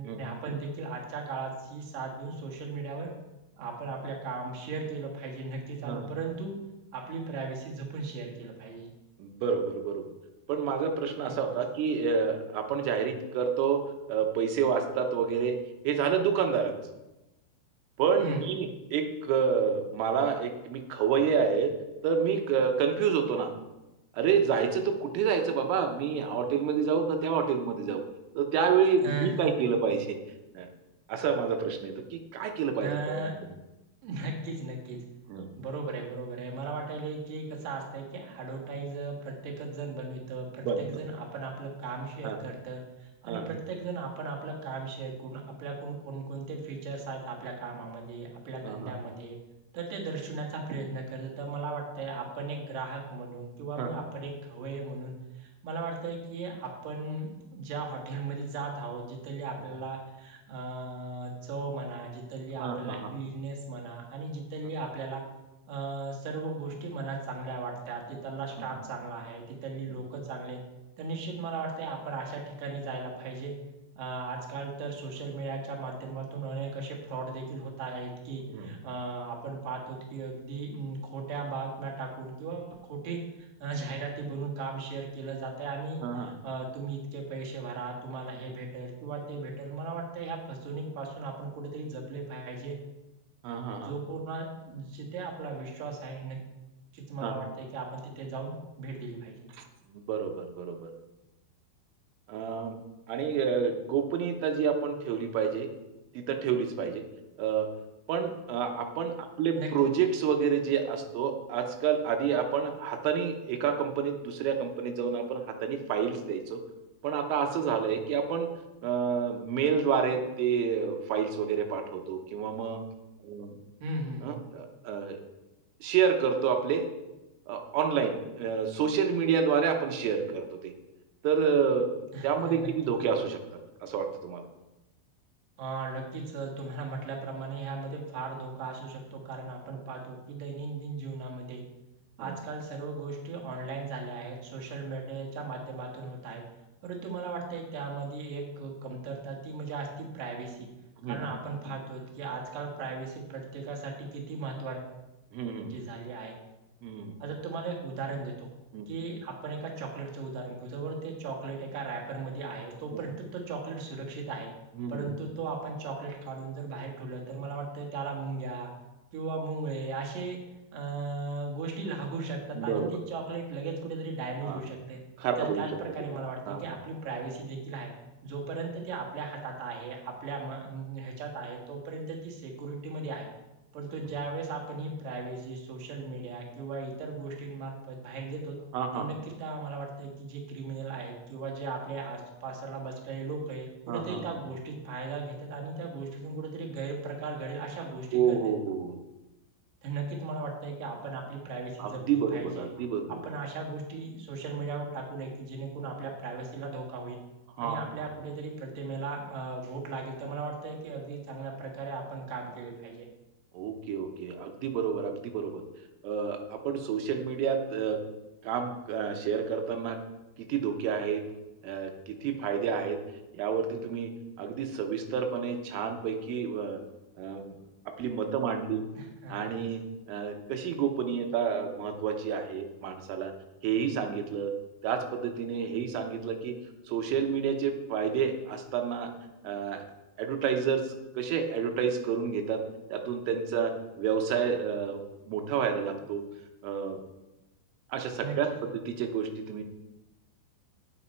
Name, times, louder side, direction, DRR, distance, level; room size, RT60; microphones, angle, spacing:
voice 1, 0.0-3.1 3.6-6.5 6.9-8.9 11.2-11.6 18.2-18.5 29.0-29.5 32.8-33.3 34.0-35.0 35.6-49.4 49.7-65.2 65.7-70.6 71.0-73.6 74.0-92.8 93.8-96.4 96.9-99.5 109.5-109.7 123.8-124.4 132.1-132.9 135.6-141.6 142.2-146.4 146.8-150.7 151.1-154.9 155.7-156.4 157.2-158.5 158.9-164.5 164.9-168.7 169.1-170.4 170.7-175.0 175.4-177.9 178.2-183.3 183.7-188.6 188.9-198.5 199.8-202.7 203.1-207.2 207.6-213.1 229.0-229.5 248.2-248.4, right 4 dB, 60° right, -1 dB, 2.6 m, -37 dB
voice 2, 9.2-10.0 10.5-13.8 14.1-15.6 15.9-16.8 18.0-21.7 22.0-23.5 24.1-28.0 28.4-30.2 30.6-30.7 31.1-33.3 35.3-35.5 40.6-40.8 42.2-42.4 43.3-43.5 48.6-48.9 53.8-53.9 62.6-63.1 68.6-68.7 78.5-78.7 86.0-86.3 93.4-93.9 97.2-97.3 99.9-100.9 102.3-102.8 103.1-105.7 106.2-107.0 107.4-107.7 108.1-116.6 117.0-118.5 118.8-122.8 123.2-123.6 124.2-125.2 125.8-126.9 127.5-130.7 131.2-131.9 132.2-133.4 133.8-134.4 142.2-142.4 151.0-151.2 155.3-155.7 156.8-157.2 158.7-158.9 162.9-163.0 164.8-165.1 172.6-173.0 174.4-174.6 175.2-175.6 176.5-176.6 188.7-189.1 193.9-194.2 198.1-199.0 201.8-203.2 207.6-208.1 213.5-215.6 216.0-218.0 218.4-220.0 220.4-221.2 221.6-223.0 223.3-224.1 224.4-226.8 227.2-227.6 227.9-228.8 229.3-229.8 230.1-233.3 233.6-234.5 234.8-236.5 236.9-239.1 239.4-239.9 240.2-242.6 242.9-245.0 245.3-246.2 246.6-247.0 247.9-249.6, right 7 dB, 90° right, 5 dB, 3.6 m, -29 dB
9.3 x 8.4 x 4.5 m, 0.99 s
omnidirectional pair, 5.6 m